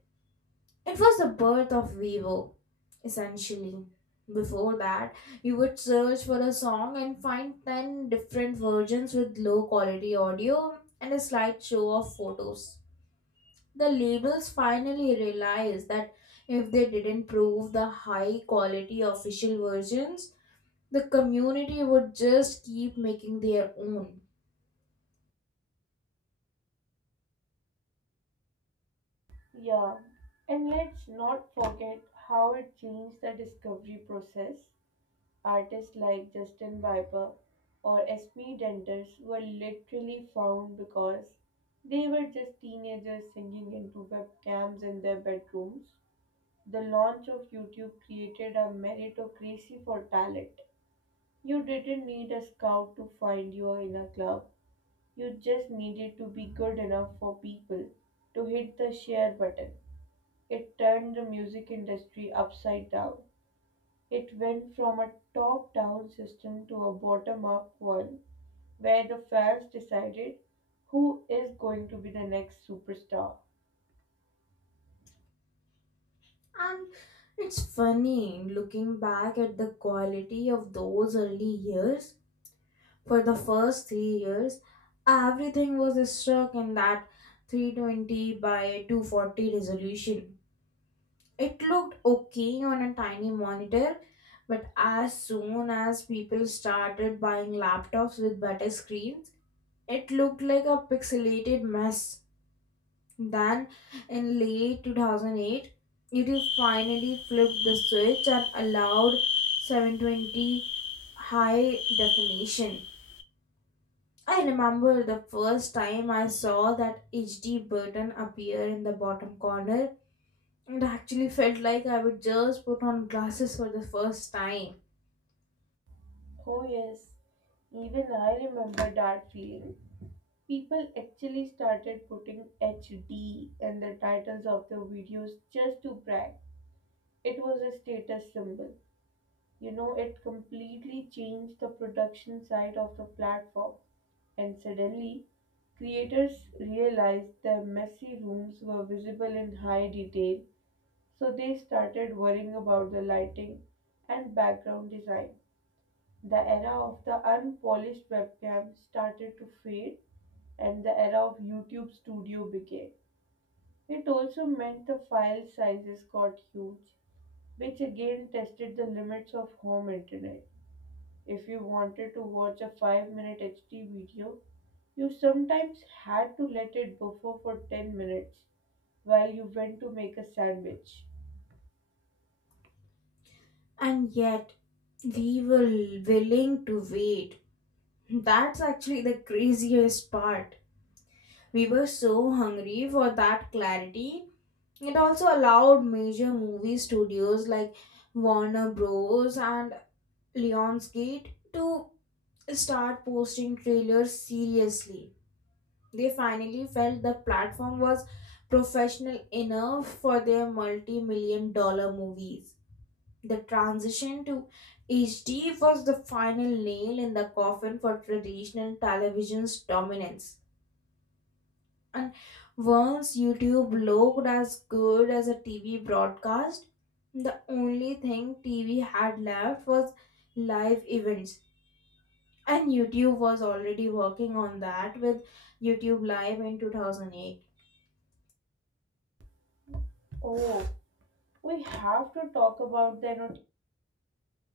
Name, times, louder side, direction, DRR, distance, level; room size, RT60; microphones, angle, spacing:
voice 1, 0.9-2.5 3.0-3.8 4.3-12.7 13.7-16.0 16.3-20.2 20.9-24.2 76.5-77.0 77.4-82.1 83.1-84.5 85.1-90.2 91.4-93.9 94.2-99.2 99.9-102.1 103.2-105.6 106.1-109.2 109.6-110.6 111.2-112.8 114.3-119.9 120.7-124.7 183.8-184.4 185.0-187.2 188.1-190.4 191.5-194.2 194.8-199.8 200.3-201.2 201.5-201.8 202.5-205.1 205.9-212.4 213.2-220.3 221.9-226.6 227.1-229.9 230.4-231.3 232.5-237.3, left 3 dB, 35° left, 0 dB, 0.5 m, -28 dB
voice 2, 29.5-30.1 30.5-34.5 35.4-37.3 37.8-41.2 41.8-45.8 46.7-50.5 51.4-54.4 55.2-57.9 58.3-59.7 60.5-63.2 64.1-68.2 68.8-70.3 70.9-73.3 126.5-127.0 127.7-129.7 130.5-136.3 137.2-138.7 139.6-143.7 144.4-145.2 145.8-150.4 151.2-153.6 154.1-155.3 156.2-159.9 160.6-162.9 163.9-166.8 167.6-170.4 171.3-174.3 175.0-178.2 179.1-181.0 239.7-239.8 240.2-240.7 241.4-243.4, right 2 dB, 80° right, 5 dB, 0.5 m, -32 dB
sound 1, 106.3-111.3 111.6-113.2, left 7 dB, 85° left, 0.5 m, -31 dB
2.4 x 2.1 x 3.1 m, 0.28 s
head